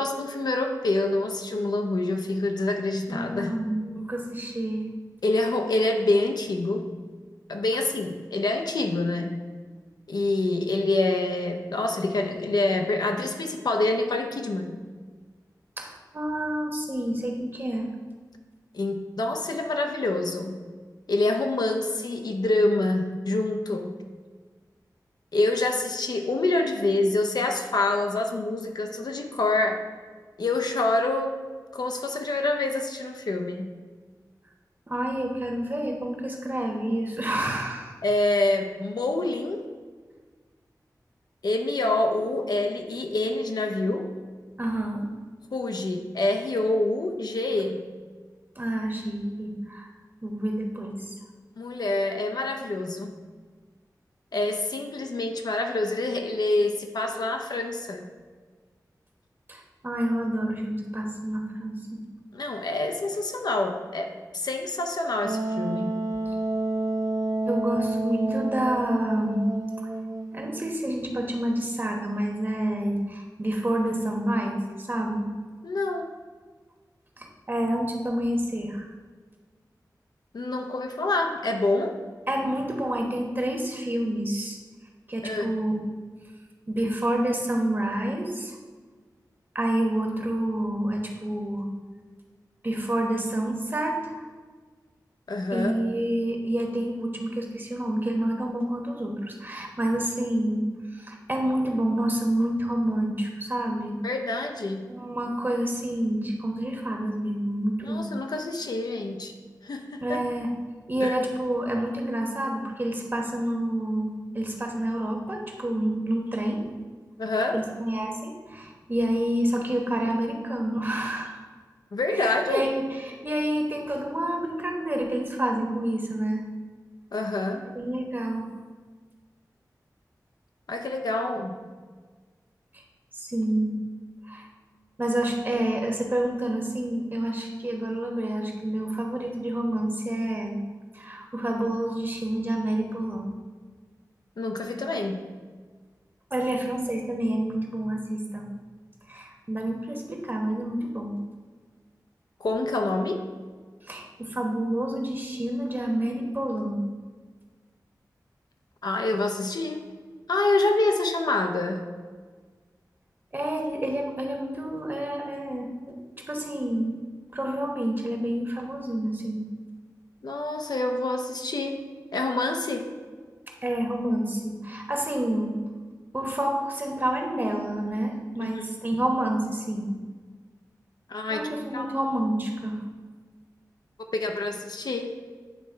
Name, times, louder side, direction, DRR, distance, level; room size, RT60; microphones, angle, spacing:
voice 1, 0.0-3.5 5.2-6.9 7.5-9.4 10.1-14.8 18.7-20.6 21.1-24.0 25.3-29.8 30.4-31.4 31.7-33.7 38.0-39.7 41.4-44.1 45.5-47.9 51.6-53.1 54.3-58.1 62.3-66.0 75.6-76.1 80.3-82.0 85.2-85.6 95.3-95.8 104.0-104.9 107.8-109.3 109.6-110.2 111.0-111.1 117.2-117.6 121.9-122.7 127.1-127.6 130.7-131.6 144.4-145.3 152.4-153.2 158.8-159.9 160.3-161.8 170.2-171.8 172.1-172.9 178.4-178.7 181.1-181.9 184.1-185.2, left 2 dB, 75° left, 4 dB, 0.6 m, -26 dB
voice 2, 3.1-4.8 15.8-17.9 34.9-37.9 44.6-45.1 48.5-49.9 50.2-51.1 59.5-62.0 66.2-66.3 67.5-69.6 70.3-75.3 77.2-78.9 82.3-84.6 85.1-85.8 86.7-88.6 89.5-91.6 92.6-94.2 95.5-104.0 104.8-108.1 110.0-110.5 110.9-116.6 117.5-121.4 122.1-126.4 127.7-128.4 132.7-132.8 133.1-133.8 134.3-134.5 135.0-140.6 140.9-143.3 146.3-148.4 149.1-151.2 153.8-156.8 163.3-167.0 167.3-169.5 173.6-175.6 176.1-179.9 181.3-182.8, right 1 dB, 30° right, 1 dB, 1.1 m, -28 dB
Wind instrument woodwind instrument, 65.2-70.8, right 2 dB, 50° right, 0.6 m, -29 dB
8.9 x 3.1 x 4.5 m, 1.5 s
wide cardioid pair, 80°, 7 cm